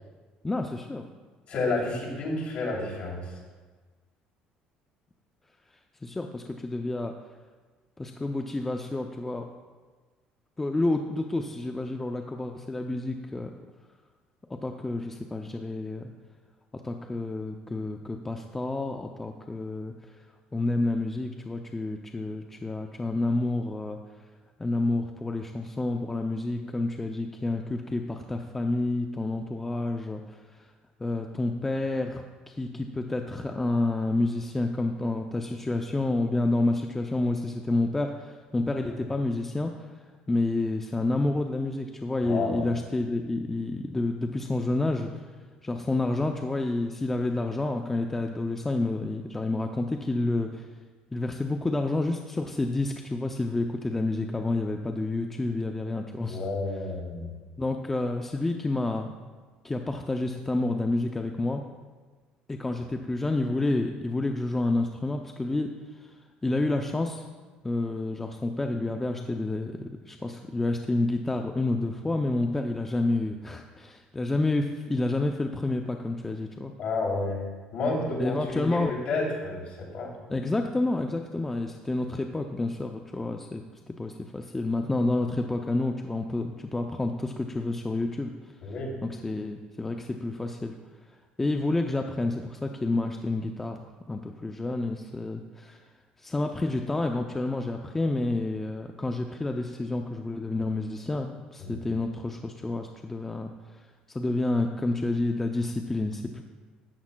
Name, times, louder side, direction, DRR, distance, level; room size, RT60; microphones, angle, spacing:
voice 1, 0.4-1.1 6.0-7.1 8.0-9.4 10.6-13.5 14.5-16.1 16.8-20.2 20.5-24.0 24.6-30.7 31.0-45.3 45.6-50.7 51.1-56.4 57.6-59.1 59.6-61.6 62.5-67.2 67.6-76.7 78.2-78.9 80.3-88.7 89.0-90.7 91.4-95.8 96.2-106.4, left 2 dB, 10° left, 4 dB, 0.4 m, -29 dB
voice 2, 1.5-3.3 38.9-39.0 42.2-42.6 56.3-57.3 76.8-77.4 77.7-80.2 88.6-89.0 101.6-101.8, left 2 dB, 50° left, -2 dB, 2.7 m, -30 dB
13.0 x 9.3 x 2.2 m, 1.4 s
cardioid pair, 155°, 3 cm